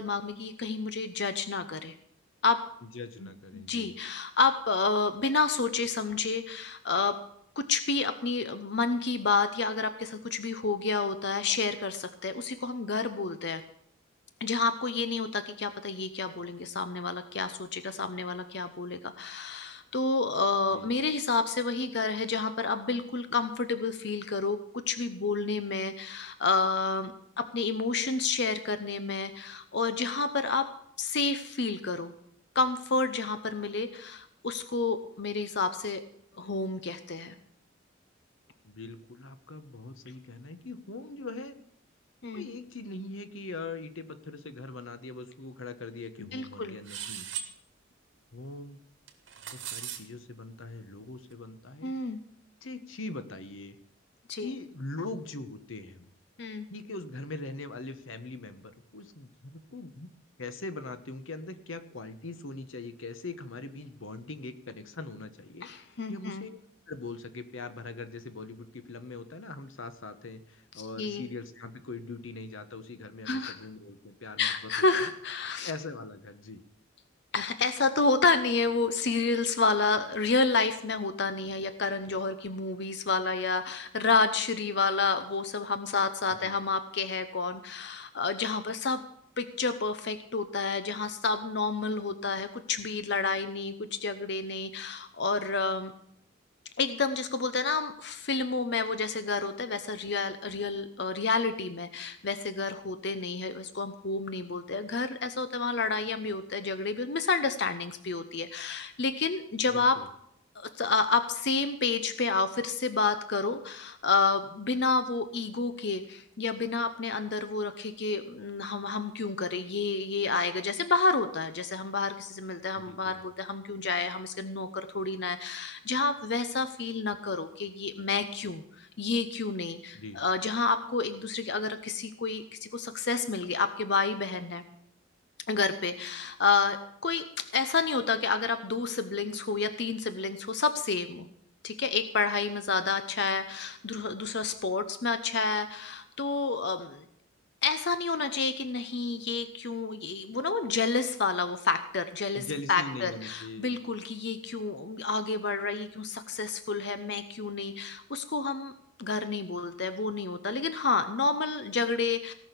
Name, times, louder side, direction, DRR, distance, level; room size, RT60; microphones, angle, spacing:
voice 1, 0.0-1.9 2.4-2.6 3.2-7.2 7.6-13.6 14.4-24.6 24.9-30.7 31.0-32.1 32.5-36.0 36.4-37.3 42.2-42.5 46.2-46.8 51.8-52.2 54.3-54.5 56.4-56.7 65.6-66.5 71.0-71.2 73.2-73.6 74.4-75.7 77.3-89.0 89.4-95.9 96.8-110.0 110.6-134.6 135.5-137.2 137.5-141.3 141.6-147.0 147.6-158.7 159.0-162.3, left 4 dB, 60° left, 10 dB, 0.8 m, -29 dB
voice 2, 2.8-3.9 20.7-20.9 38.6-41.5 42.3-47.3 48.3-48.8 49.5-51.9 52.6-53.8 54.4-56.1 56.7-60.1 60.4-65.7 66.1-66.6 66.9-74.7 75.6-76.6 86.4-86.6 109.7-110.1 122.7-123.2 129.9-130.2 152.3-153.8, left 3 dB, 90° left, 11 dB, 1.2 m, -41 dB
sound 1, 46.9-47.5 49.1-50.0, right 9 dB, 70° right, 2.3 m, -38 dB
17.5 x 6.4 x 8.3 m, 0.70 s
head